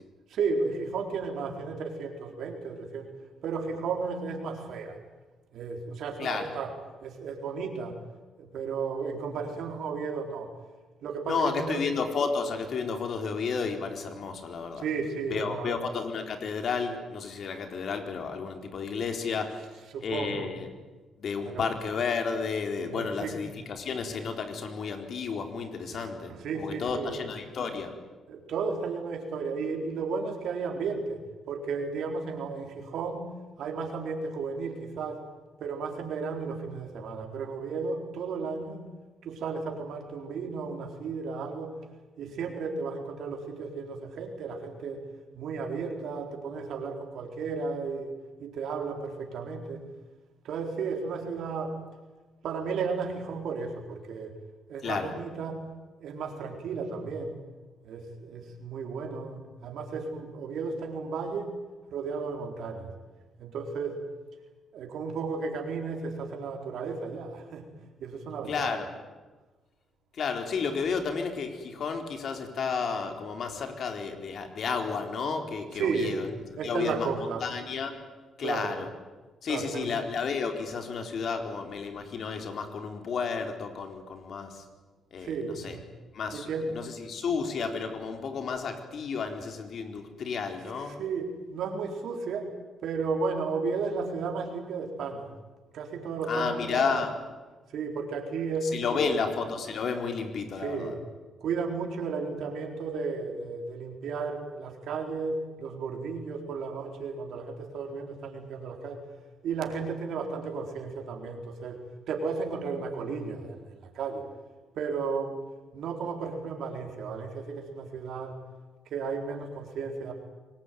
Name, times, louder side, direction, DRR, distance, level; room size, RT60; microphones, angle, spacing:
voice 1, 0.3-3.1 3.4-5.0 5.5-6.7 7.0-8.0 8.4-10.5 11.0-11.8 14.8-15.8 19.9-20.5 21.4-21.6 22.9-23.4 25.9-26.0 26.3-27.2 28.3-31.2 31.5-33.3 33.6-35.2 35.6-38.9 39.2-41.7 42.2-45.0 45.3-48.1 48.4-49.8 50.4-51.8 52.4-54.3 54.7-55.7 56.0-57.4 57.8-61.5 61.9-62.9 63.4-64.0 64.7-67.7 68.0-68.7 75.7-76.3 76.6-77.5 78.4-78.7 79.5-79.9 85.2-85.8 86.3-86.8 90.8-92.5 92.8-95.3 95.7-97.1 97.7-99.2 100.6-101.0 101.4-109.0 109.4-111.8 112.1-114.3 114.7-115.4 115.7-118.4 118.9-120.1, right 4 dB, 75° right, 3 dB, 4.3 m, -34 dB
voice 2, 6.2-6.5 11.3-14.8 15.3-19.5 20.0-20.7 21.2-27.9 54.8-55.1 68.5-68.9 70.2-76.4 76.6-77.1 77.4-77.9 78.4-78.9 79.4-84.6 85.1-85.3 85.6-85.8 86.1-90.9 96.3-97.1 98.7-100.9, left 5 dB, 60° left, 5 dB, 4.3 m, -32 dB
24.5 x 20.5 x 9.5 m, 1.2 s
cardioid pair, 90°, 0 cm